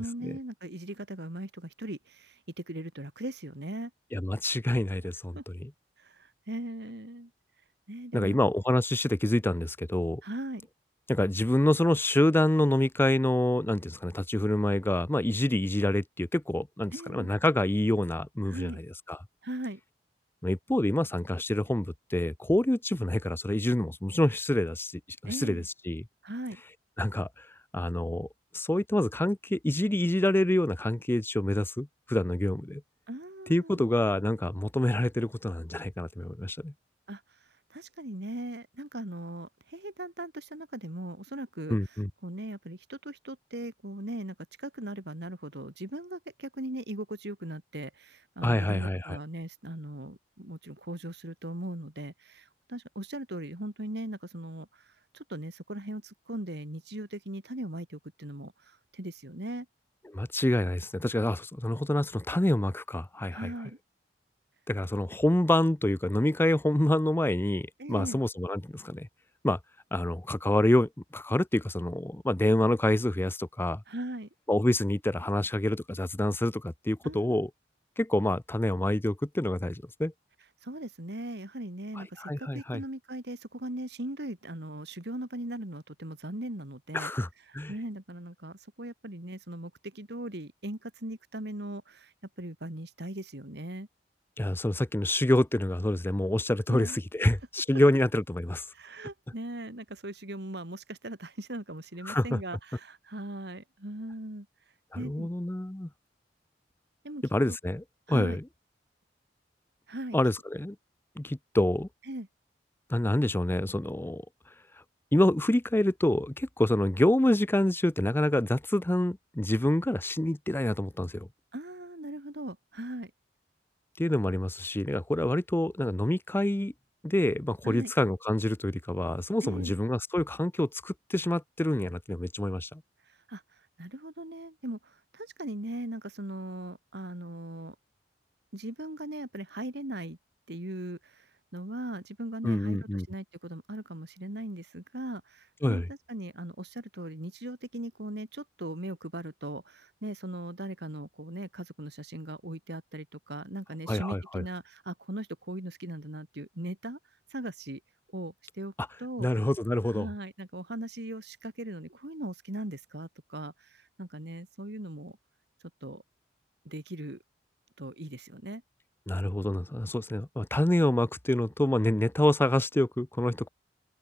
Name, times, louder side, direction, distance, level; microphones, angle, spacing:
voice 1, 0.0-3.9 5.0-5.4 6.0-7.3 7.9-8.4 10.2-10.7 16.9-17.3 18.5-18.8 19.4-19.8 25.2-25.7 26.2-26.6 33.1-33.9 37.1-59.7 63.3-63.8 67.8-68.2 73.9-74.3 77.0-77.4 80.6-87.1 87.5-93.9 96.7-97.0 98.7-104.5 104.9-105.3 107.0-107.6 108.1-108.4 109.9-110.2 112.1-112.3 121.5-123.1 127.6-127.9 129.4-129.7 133.0-137.7 138.5-140.2 140.5-157.0 157.3-157.8 158.1-158.7 159.0-159.3 159.9-165.2 165.8-166.0 166.6-167.2 167.8-168.6, right 1 dB, 70° right, 3.2 m, -39 dB
voice 2, 4.1-5.7 8.1-10.2 11.1-19.2 20.4-26.0 27.0-27.5 27.7-28.3 28.5-32.8 33.5-36.7 41.7-42.1 48.4-49.2 60.1-63.5 64.7-69.1 69.4-69.6 69.9-73.8 74.5-77.5 78.0-80.1 82.0-82.8 86.9-87.3 87.5-87.7 94.4-98.6 102.1-102.4 104.9-105.9 107.3-108.4 110.1-110.8 111.2-111.9 112.9-114.2 115.1-121.3 124.0-126.7 127.0-132.8 142.4-143.1 145.6-145.9 153.9-154.4 159.2-160.1 169.1-173.5, left 1 dB, 15° left, 0.6 m, -27 dB
head